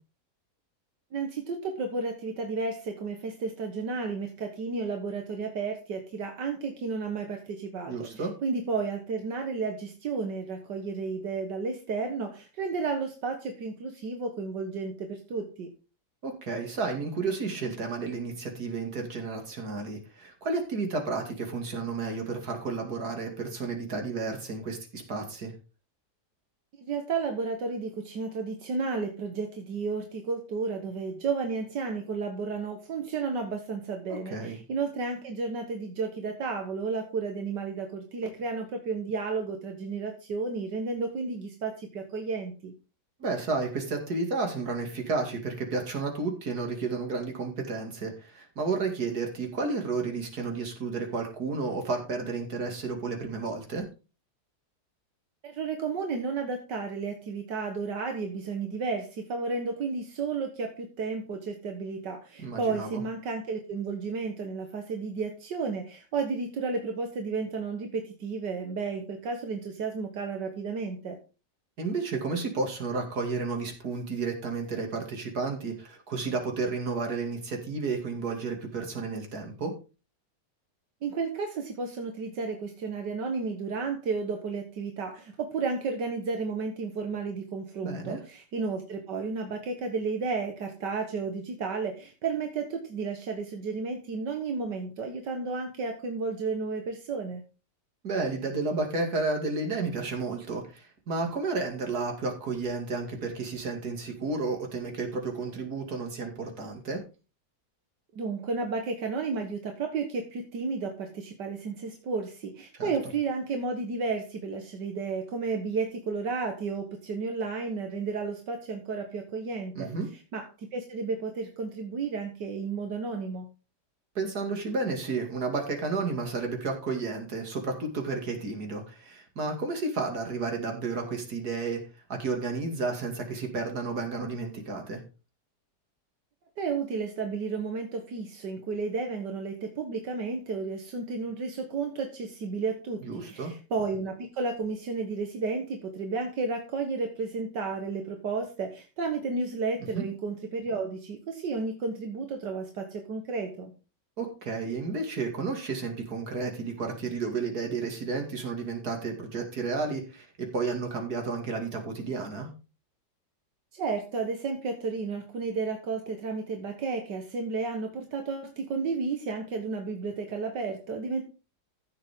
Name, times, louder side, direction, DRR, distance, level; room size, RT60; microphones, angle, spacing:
voice 1, 1.1-15.7 26.8-42.7 55.4-71.2 81.0-97.4 108.2-119.9 120.3-123.5 136.6-153.7 163.7-171.2, right 4 dB, 85° right, 4 dB, 2.1 m, -32 dB
voice 2, 7.9-8.3 16.2-25.5 34.1-34.6 43.2-53.8 62.4-63.0 71.8-79.7 87.8-88.2 98.0-107.0 112.7-112.9 119.7-120.1 124.1-131.8 132.1-135.0 143.0-143.5 149.9-150.0 154.2-162.5, right 4 dB, 65° right, 3 dB, 2.9 m, -32 dB
15.0 x 7.1 x 3.7 m, 0.32 s
omnidirectional pair, 1.8 m